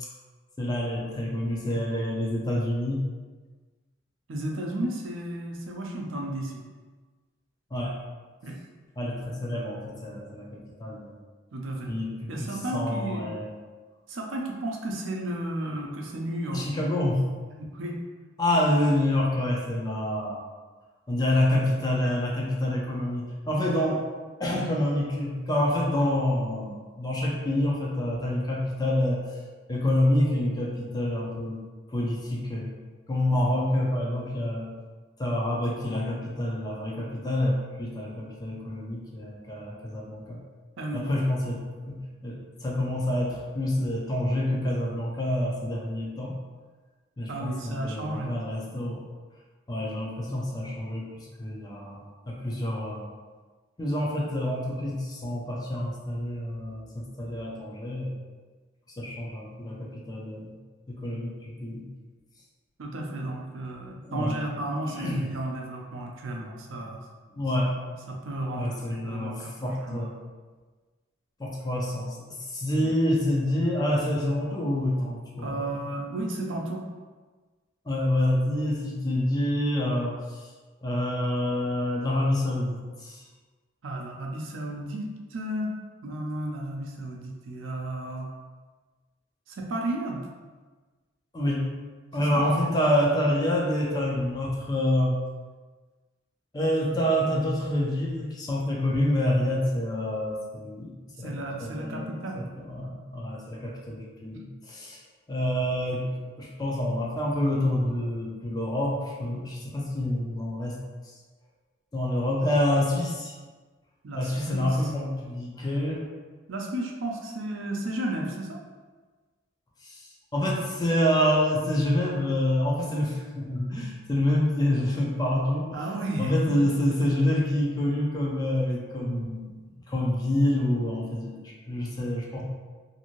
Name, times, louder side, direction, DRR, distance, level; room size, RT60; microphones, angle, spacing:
voice 1, 0.6-3.0 7.7-8.0 9.0-11.1 11.9-13.5 16.5-17.3 18.4-20.4 21.1-24.1 24.4-29.3 29.7-31.6 31.9-32.8 33.1-34.7 35.2-40.4 40.9-46.4 47.2-49.0 49.7-53.1 53.8-58.1 59.0-60.6 60.9-61.8 64.0-64.4 64.9-65.3 67.3-67.8 68.5-70.2 71.4-72.2 72.5-75.8 77.9-80.5 80.8-83.2 91.3-91.7 92.1-95.2 96.5-101.3 101.6-105.0 105.3-110.8 111.9-113.3 114.1-116.1 119.8-125.9 126.2-129.5 129.9-132.4, left 1 dB, 20° left, -2 dB, 0.4 m, -27 dB
voice 2, 4.3-6.6 8.4-8.6 11.5-11.9 12.3-13.3 14.1-16.7 17.0-17.1 17.5-18.0 40.8-41.0 47.3-48.3 62.8-67.0 68.1-68.8 69.0-70.1 72.8-73.0 75.4-76.8 83.8-85.7 86.0-88.3 89.5-90.2 92.2-92.5 101.2-102.4 114.0-114.8 116.5-118.6 125.7-126.6, right 1 dB, 75° right, 0 dB, 0.5 m, -33 dB
2.6 x 2.5 x 3.0 m, 1.4 s
head